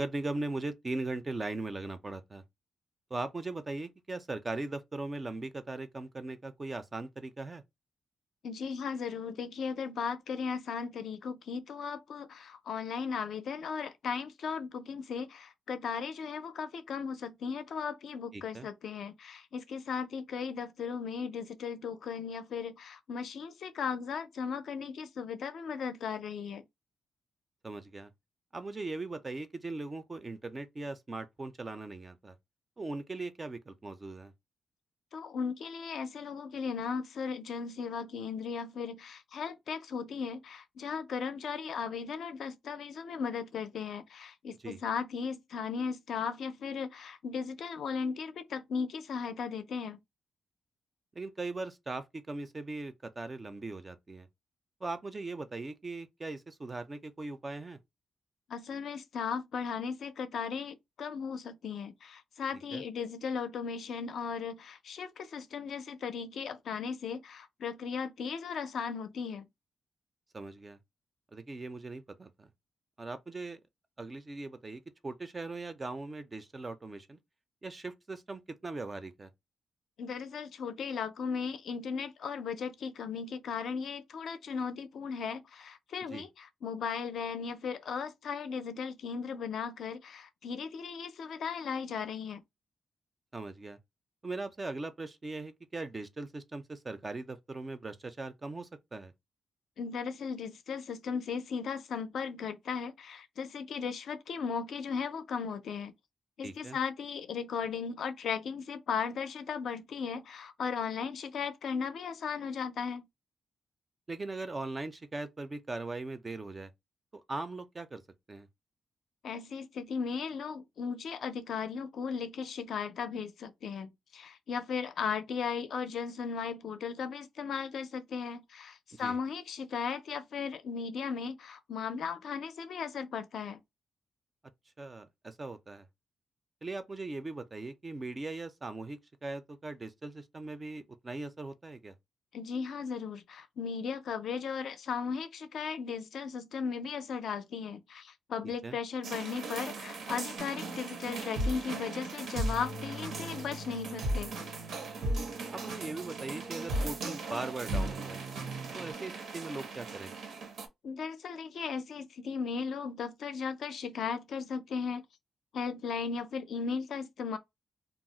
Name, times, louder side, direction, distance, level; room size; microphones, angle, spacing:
voice 1, 0.0-2.4 3.1-7.6 18.3-18.7 27.6-28.1 28.5-32.3 32.8-34.3 44.6-44.8 51.2-54.3 54.8-57.8 62.7-62.8 70.3-70.8 71.3-72.5 73.0-73.6 74.0-77.2 77.6-79.3 86.1-86.3 93.3-93.8 94.2-99.1 106.4-106.8 114.1-116.7 117.1-118.0 118.3-118.5 128.9-129.2 134.8-135.9 136.6-141.9 148.4-148.8 155.5-158.2 158.7-160.1, right 2 dB, 20° right, 0.4 m, -39 dB
voice 2, 8.4-26.6 35.1-50.0 58.5-69.5 80.0-92.4 99.8-105.9 106.4-113.1 119.2-133.6 142.3-154.3 160.8-165.0 165.5-167.4, left 6 dB, 65° left, 0.4 m, -36 dB
sound 1, 149.0-160.7, right 5 dB, 65° right, 0.6 m, -42 dB
Happy Commercial Music, 150.4-158.9, equal, 85° right, 0.9 m, -37 dB
2.3 x 2.0 x 3.8 m
wide cardioid pair, 150°, 0 cm